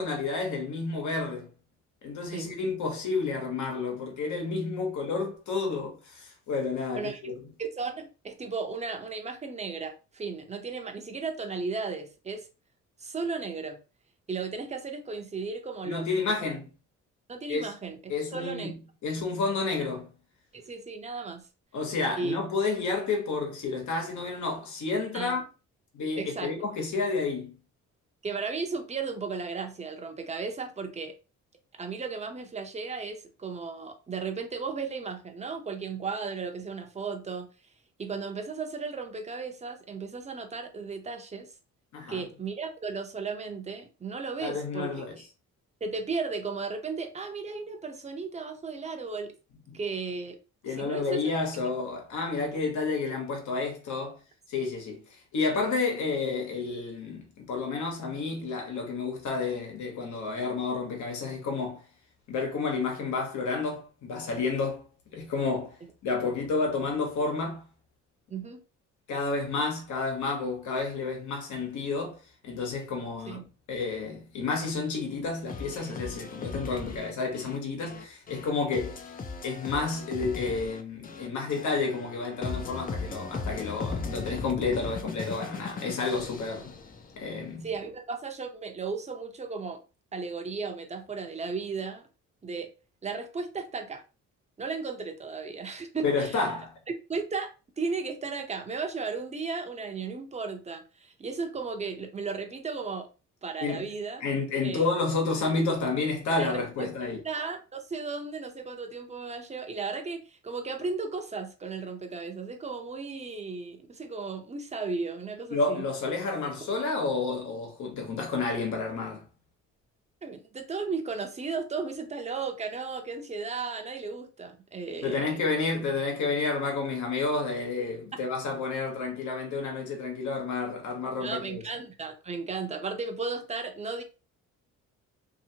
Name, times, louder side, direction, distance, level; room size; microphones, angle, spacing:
voice 1, 0.0-1.5 2.0-7.3 15.8-16.6 17.5-17.7 18.1-18.7 19.0-20.1 21.7-25.4 25.9-27.5 41.9-42.2 44.4-45.1 50.6-54.2 54.5-61.8 62.3-64.8 65.1-65.8 66.0-67.6 69.1-72.2 72.4-79.0 79.4-86.7 87.2-87.7 96.0-96.7 103.6-103.9 104.2-107.2 115.5-119.2 125.0-131.6, left 4 dB, 75° left, 1.2 m, -30 dB
voice 2, 7.6-12.5 13.0-13.8 14.3-16.1 17.3-18.7 20.5-21.4 22.2-22.4 25.1-25.4 26.2-26.5 28.2-31.1 31.7-37.5 38.0-41.5 42.1-44.9 45.8-49.3 49.7-50.4 50.7-51.3 68.3-68.6 73.3-73.4 77.8-77.9 87.6-89.8 90.1-92.1 92.4-92.7 93.0-94.0 94.6-96.5 97.1-97.5 97.8-103.1 103.4-104.2 104.6-104.9 106.4-106.9 107.2-115.8 120.2-125.4 131.2-134.0, right 4 dB, 20° right, 0.7 m, -35 dB
sound 1, 75.5-87.4, left 4 dB, 30° left, 0.5 m, -38 dB
2.8 x 2.7 x 2.8 m
cardioid pair, 90°, 30 cm